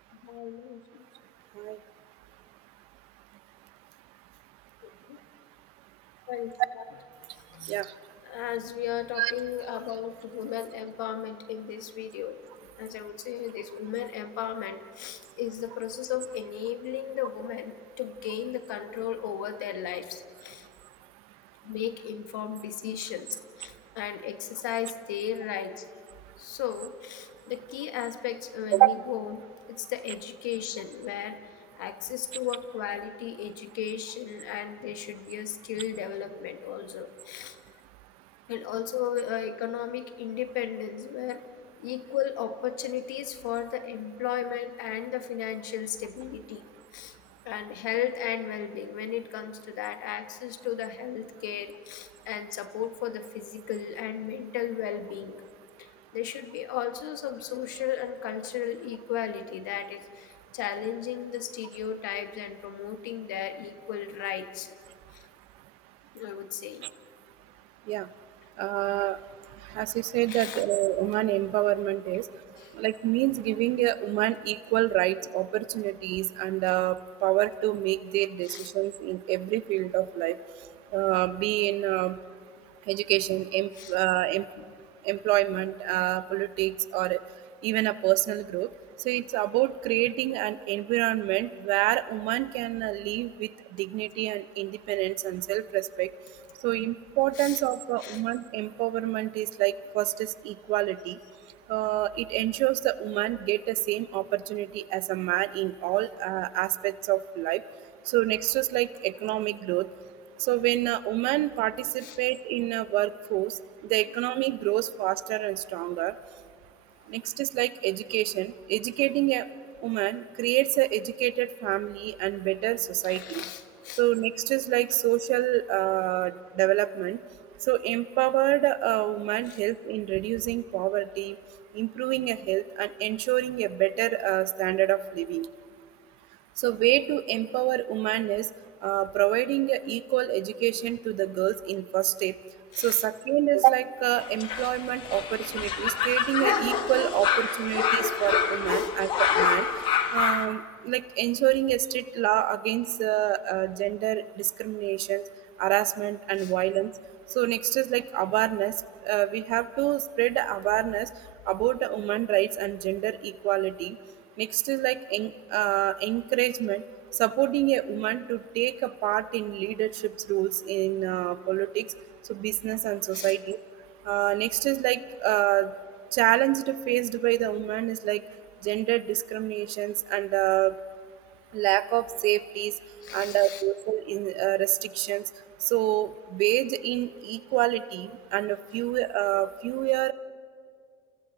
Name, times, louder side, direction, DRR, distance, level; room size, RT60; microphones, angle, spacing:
voice 1, 0.2-1.0 4.8-5.2 6.3-6.8 7.5-7.8 8.2-12.4 12.8-20.7 21.6-25.8 26.4-29.4 29.7-31.4 31.8-37.6 38.5-41.4 41.8-46.6 46.9-47.1 47.4-55.4 55.8-64.7 65.1-65.2 66.1-66.9 70.3-70.6 72.6-72.7 78.4-78.7 83.8-83.9 84.6-84.7 97.3-97.6 98.0-98.2 112.0-112.2 117.2-117.3 123.0-124.0 129.5-129.6 142.7-143.0 148.7-148.9 156.4-156.5 173.1-173.4 183.0-183.6, left 11 dB, 90° left, 10 dB, 1.3 m, -35 dB
voice 2, 68.6-69.2 69.6-72.2 72.7-80.4 80.9-82.2 82.9-84.5 85.0-87.2 87.6-88.7 89.0-93.5 93.8-96.1 96.6-101.2 101.7-107.6 108.1-109.9 110.4-113.6 113.9-116.1 117.1-119.5 119.8-123.4 124.0-127.2 127.7-131.4 131.7-135.5 136.6-138.5 138.8-142.4 142.8-149.7 150.1-155.2 155.6-156.9 157.3-158.7 159.0-161.1 161.5-164.0 164.4-166.8 167.2-171.9 172.3-173.6 174.1-175.7 176.1-178.2 178.6-180.7 181.5-182.7 183.1-185.2 185.6-190.1, right 17 dB, 70° right, 16 dB, 0.7 m, -27 dB
sound 1, 144.2-150.5, left 8 dB, 55° left, 1.6 m, -26 dB
30.0 x 28.5 x 3.9 m, 2.1 s
supercardioid pair, 80°, 10 cm